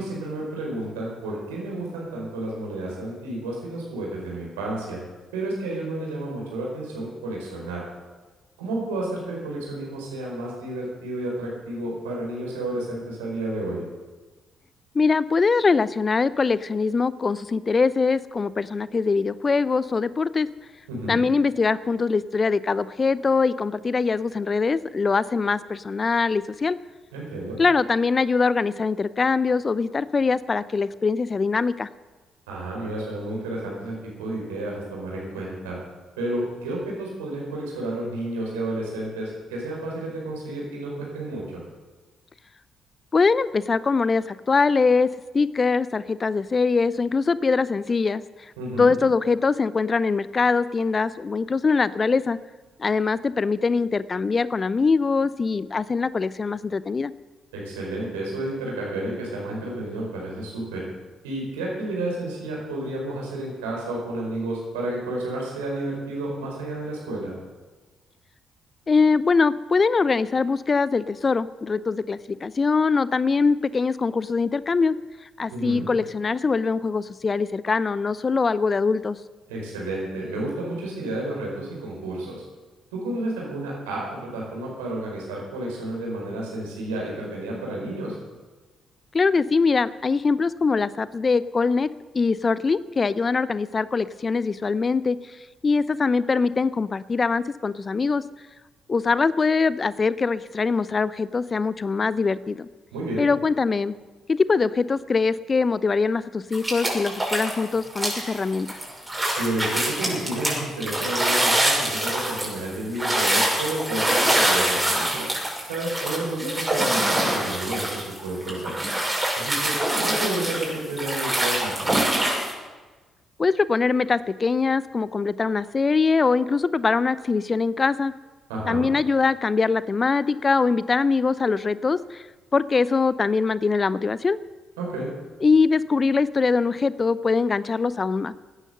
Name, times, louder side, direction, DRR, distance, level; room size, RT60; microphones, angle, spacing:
voice 1, 0.0-5.0 5.3-7.8 8.6-13.8 20.9-21.2 27.1-27.6 32.5-33.9 34.2-35.8 36.2-41.6 48.6-48.9 57.5-60.8 61.2-67.3 75.5-75.9 79.5-82.4 83.0-88.1 102.9-103.2 109.4-115.3 115.7-118.8 119.4-122.0 128.5-128.9 134.8-135.1, right 1 dB, 75° right, -3 dB, 4.9 m, -31 dB
voice 2, 14.9-20.5 21.1-26.8 27.6-31.9 43.1-45.1 45.3-48.2 48.8-52.4 52.8-57.1 68.9-75.0 75.4-79.2 89.1-91.9 92.1-95.2 95.6-98.2 98.9-102.7 103.2-103.9 104.3-108.8 116.4-116.5 123.4-128.1 128.7-132.2 132.5-134.4 135.4-138.3, left 4 dB, 35° left, 18 dB, 0.6 m, -22 dB
footsteps in the water, 106.5-107.6 107.9-122.5, right 1 dB, 15° right, 6.4 m, -24 dB
17.0 x 10.0 x 6.7 m, 1.3 s
figure-of-eight pair, 45°, 0 cm